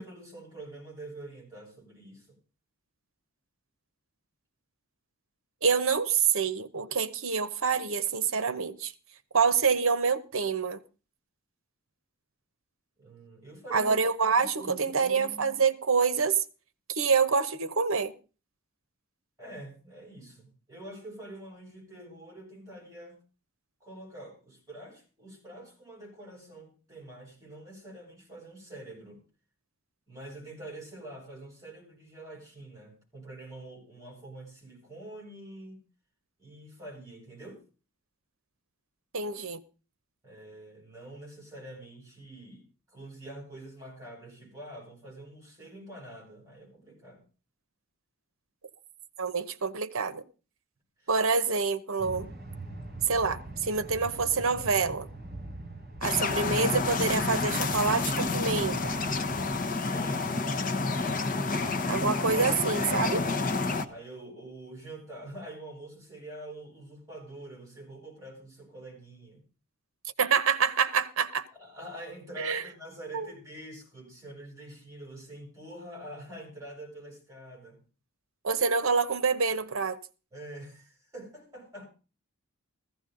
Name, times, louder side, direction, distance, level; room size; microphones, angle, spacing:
voice 1, 0.0-2.4 13.0-14.0 14.3-15.6 19.4-23.2 23.8-29.2 30.1-35.8 36.4-37.6 40.2-47.2 51.0-51.1 59.8-60.8 63.8-69.5 71.5-77.8 80.3-81.9, right 1 dB, 15° right, 7.2 m, -46 dB
voice 2, 5.6-8.9 9.3-10.8 13.7-16.4 16.9-18.1 39.1-39.6 49.2-50.2 51.1-52.3 53.1-55.1 56.0-59.0 61.9-63.2 70.2-71.4 72.4-72.6 73.1-73.3 78.4-80.0, right 5 dB, 65° right, 0.9 m, -26 dB
sound 1, 52.0-59.6, right 2 dB, 45° right, 5.2 m, -43 dB
sound 2, 56.0-63.9, left 3 dB, 35° left, 1.0 m, -29 dB
15.5 x 14.5 x 3.9 m
head